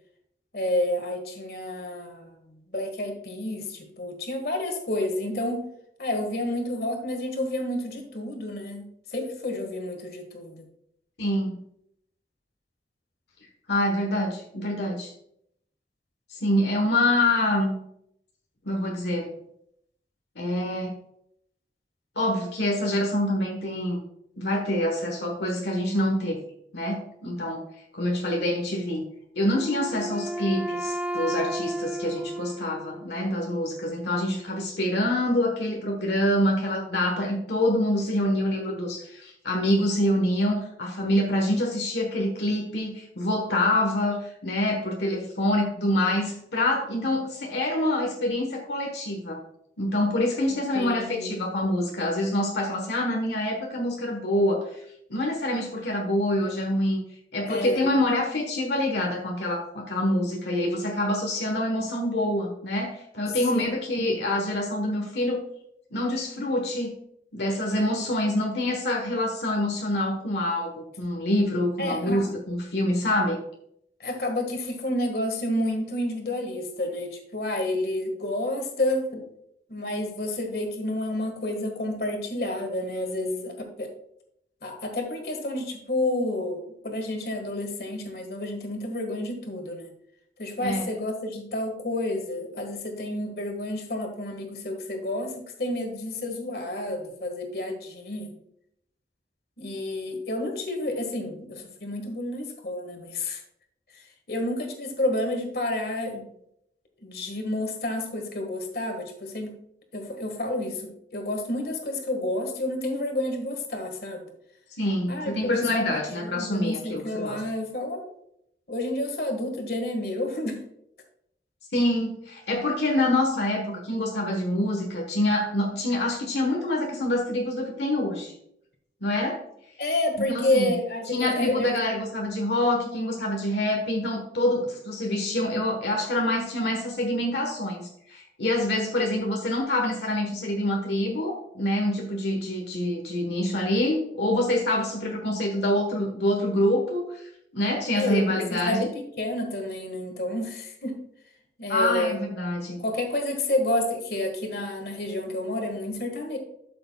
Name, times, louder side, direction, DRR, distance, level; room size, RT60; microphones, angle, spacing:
voice 1, 0.5-2.4 2.7-5.6 6.0-10.6 50.7-51.3 57.5-57.9 63.5-63.7 64.0-64.1 71.8-72.3 74.0-79.2 79.7-83.9 84.6-89.9 90.4-98.3 99.6-103.4 104.3-106.2 107.0-109.5 109.9-114.3 115.1-118.0 118.7-120.6 129.8-131.8 147.9-148.9 149.2-151.0 151.6-152.2 152.8-156.4, left 1 dB, 60° left, 4 dB, 1.7 m, -30 dB
voice 2, 11.2-11.6 13.7-15.1 16.3-17.7 18.7-19.3 20.4-20.9 22.2-24.0 24.4-26.4 26.7-27.6 27.9-29.0 29.4-49.4 49.8-54.8 55.1-57.0 57.3-65.4 65.9-66.9 67.3-73.4 90.6-90.8 114.8-117.4 121.7-128.3 129.0-129.4 130.2-130.7 131.1-147.2 147.5-148.9 151.7-152.8, left 1 dB, 80° left, 1 dB, 1.3 m, -26 dB
Wind instrument woodwind instrument, 29.5-33.4, right 1 dB, 10° right, 0.3 m, -33 dB
12.5 x 6.7 x 2.3 m, 0.72 s
head